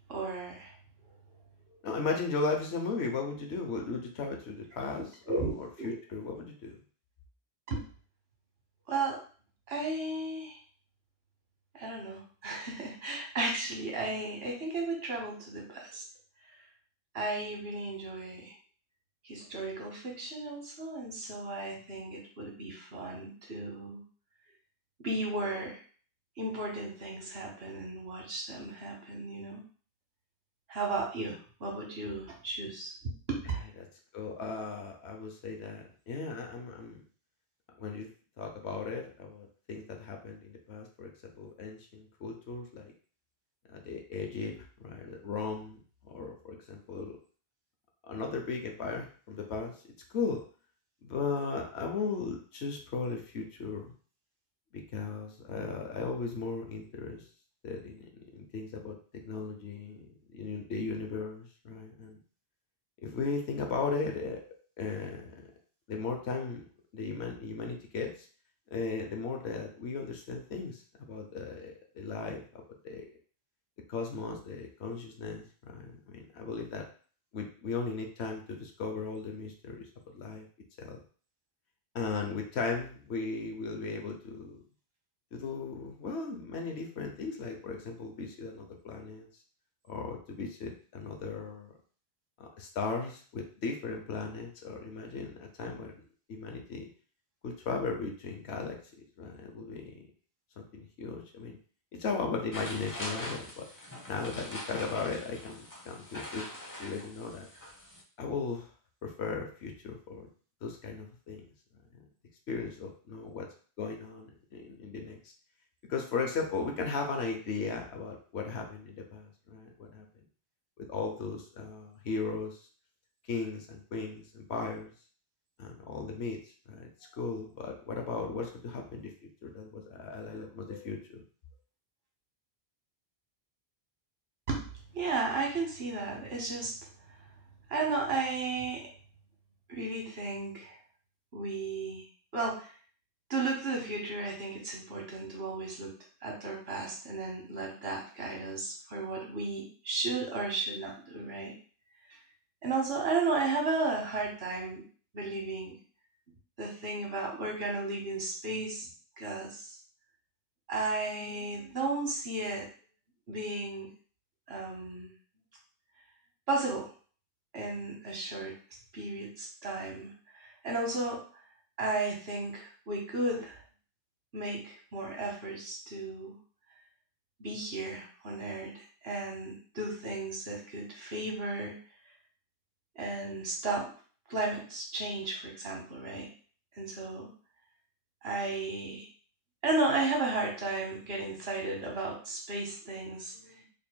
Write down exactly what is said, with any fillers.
Or No, imagine your life is a movie. What would you do? Would, would you travel to the past or, or future? What would you do? well, I I don't know. Actually, I I think I would travel to the past. I really enjoy historical fiction also, and so I think it would be fun to be where important things happen and watch them happen, you know? How about you? What would you choose? Okay, that's cool. Uh, I would say that yeah, I- I'm, I'm when you talk about it, about things that happened in the past, for example, ancient cultures like uh, the Egypt, right, Rome, or for example, another big empire from the past. It's cool, but I will choose probably future because uh, I always more interested in, in, in things about technology, you know, the universe, right? And if we think about it, uh, uh, the more time the human, humanity gets, uh, the more that we understand things about the, the life, about the, the cosmos, the consciousness, right? I mean, I believe that we, we only need time to discover all the mysteries about life itself. And with time, we will be able to to do well many different things like for example visit another planets or to visit another uh, stars with different planets or imagine a time when humanity could travel between galaxies, right? It would be something huge. I mean, it's all about the imagination, right? But now that we talk about it, I can come to to, to let you know that I will prefer future for those kind of things, right? The experience of know what's going on in, in the next. Because, for example, we can have an idea about what happened in the past, right? What happened with all those uh, heroes, kings and queens, empires, and all the myths, right? It's cool, but what about what's going to happen in the future? That was I, I like was the future. Yeah, I can see that. It's just I don't know. I really think we well to look to the future. I think it's important to always look at our past and then let that guide us for what we should or should not do, right? And also, I don't know. I have a hard time believing the thing about we're gonna live in space because I don't see it being um, possible in a short period's time. And also, I think we could make more efforts to be here on Earth and do things that could favor and stop climate change, for example, right? And so I I don't know, I have a hard time getting excited about space things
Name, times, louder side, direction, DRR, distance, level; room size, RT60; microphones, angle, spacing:
voice 1, 0.1-0.7 5.3-5.5 5.8-5.9 7.7-7.9 8.9-9.2 9.7-10.6 11.7-16.0 17.1-18.5 19.2-24.0 25.0-25.8 26.4-29.7 30.7-33.5 134.5-134.6 134.9-136.7 137.7-138.9 139.7-140.8 141.3-142.0 142.3-142.7 143.3-145.9 146.2-151.5 152.6-154.8 155.1-155.8 156.6-158.9 159.2-159.7 160.7-162.7 163.3-163.9 164.5-165.1 166.5-166.9 167.5-168.5 168.9-170.1 170.4-171.2 171.8-173.6 174.3-176.3 177.4-181.7 182.9-183.9 184.3-186.3 186.8-187.3 188.2-189.1 189.6-193.6, right 3 dB, 65° right, 0 dB, 1.4 m, -34 dB
voice 2, 1.8-6.8 34.1-37.0 37.8-38.1 38.4-42.9 43.7-45.8 46.0-47.2 48.1-49.7 50.1-50.4 51.0-53.9 54.7-57.2 57.6-58.1 58.3-59.0 59.2-60.1 60.3-62.2 63.0-64.4 64.8-65.4 65.9-66.6 66.9-68.1 68.7-72.4 72.8-73.1 73.9-76.8 77.3-79.9 80.1-80.5 80.8-81.0 81.9-84.6 85.3-89.3 89.9-91.7 92.4-96.0 96.3-96.9 97.4-98.8 99.2-100.1 100.6-101.6 101.9-103.6 104.1-106.5 106.8-107.5 108.2-108.7 109.0-110.3 110.6-111.5 112.5-113.5 113.8-115.2 115.9-120.0 120.8-122.6 123.3-124.9 125.6-126.4 126.7-129.1 129.4-131.2, left 4 dB, 80° left, 3 dB, 1.0 m, -36 dB
sound 1, 102.5-108.0, left 1 dB, 20° left, 0.6 m, -43 dB
5.2 x 2.7 x 2.2 m, 0.42 s
omnidirectional pair, 1.1 m